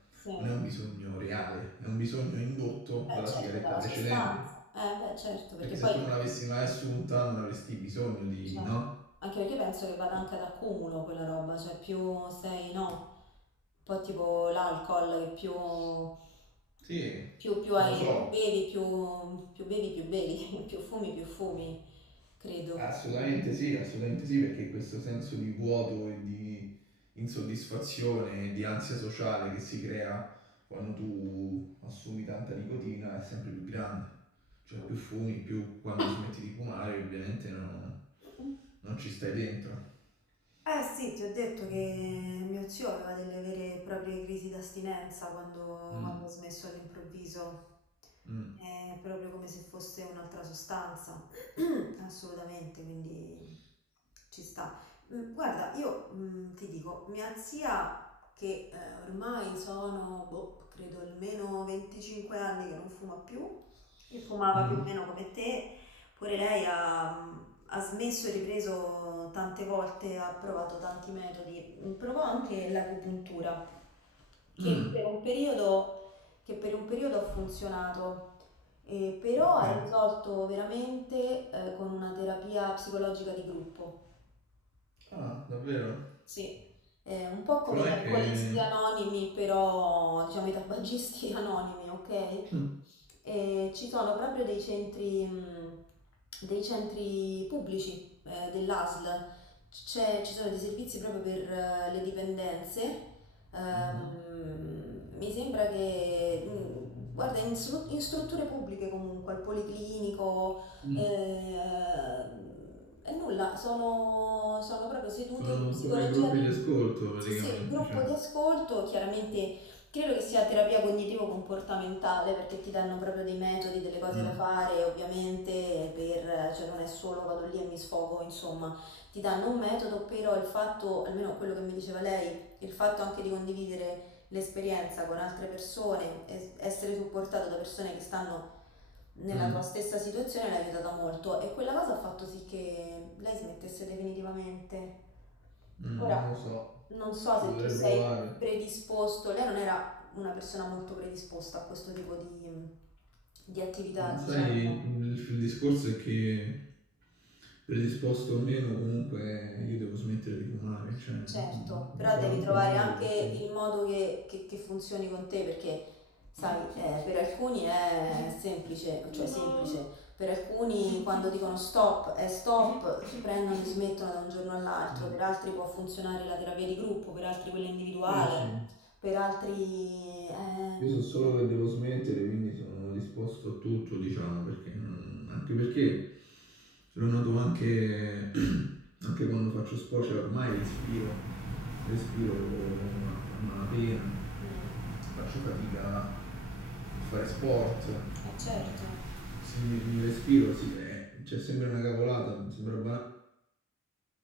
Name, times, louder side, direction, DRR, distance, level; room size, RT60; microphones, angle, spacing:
voice 1, 0.1-4.3 5.6-8.9 16.8-17.3 17.8-18.2 22.7-26.8 27.2-30.3 30.7-34.0 34.7-38.0 38.8-39.8 45.9-46.2 48.2-48.5 64.1-64.8 74.6-74.9 79.6-79.8 85.1-86.1 87.7-88.6 92.5-92.7 103.7-104.1 110.8-111.1 115.4-118.0 124.1-124.3 139.2-139.6 145.8-146.6 147.4-148.3 154.0-156.6 157.4-163.4 174.9-175.1 178.1-178.6 180.8-188.7 189.0-191.3 191.8-194.2 195.1-196.2 197.0-198.1 198.4-203.0, right 2 dB, 45° right, -4 dB, 0.9 m, -33 dB
voice 2, 3.1-4.4 4.7-6.0 8.6-8.7 9.2-13.0 13.9-16.2 17.4-18.1 18.3-22.0 22.4-22.8 34.7-34.9 36.0-36.1 38.2-38.5 40.7-47.6 48.6-53.5 54.3-58.0 58.4-63.5 64.1-67.4 67.7-73.8 74.6-78.3 78.9-84.0 86.3-86.6 87.1-92.5 93.2-95.8 96.4-103.0 103.5-112.7 113.0-116.4 117.4-138.5 139.2-144.9 146.0-146.3 146.9-148.0 148.4-152.7 153.5-154.8 161.3-166.0 166.3-178.4 179.0-180.8 194.4-194.7 198.2-199.0, left 2 dB, 75° left, 0 dB, 0.7 m, -34 dB
Human voice, 166.4-167.3 167.6-168.4 168.6-173.8, right 1 dB, 5° left, 0.8 m, -40 dB
sound 1, 190.5-200.7, right 1 dB, 80° right, 0.9 m, -39 dB
2.9 x 2.4 x 2.9 m, 0.77 s
head